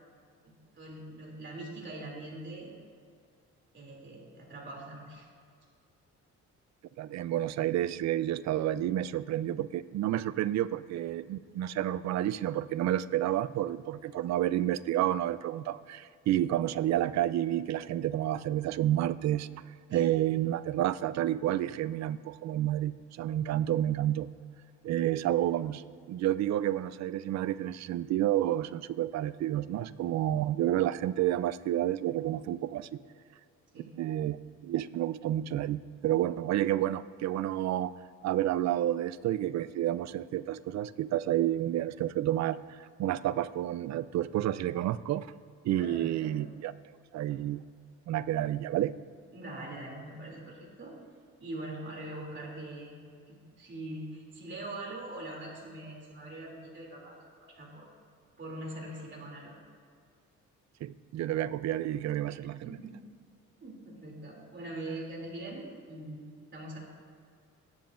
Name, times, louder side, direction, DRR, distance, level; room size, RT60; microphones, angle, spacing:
voice 1, 0.8-2.7 3.7-5.3 19.9-20.0 33.7-33.9 45.8-46.3 48.3-48.4 49.3-50.9 51.4-53.0 53.3-57.9 58.4-59.5 62.6-62.9 63.6-66.2 66.5-66.8, right 1 dB, 40° right, -2 dB, 2.9 m, -42 dB
voice 2, 7.0-19.5 19.9-24.3 24.8-33.0 33.8-37.9 38.2-45.3 45.6-46.7 47.1-47.6 48.1-48.9 60.8-62.6, right 12 dB, 65° right, 16 dB, 0.4 m, -30 dB
19.0 x 7.5 x 2.5 m, 2.2 s
cardioid pair, 90°, 30 cm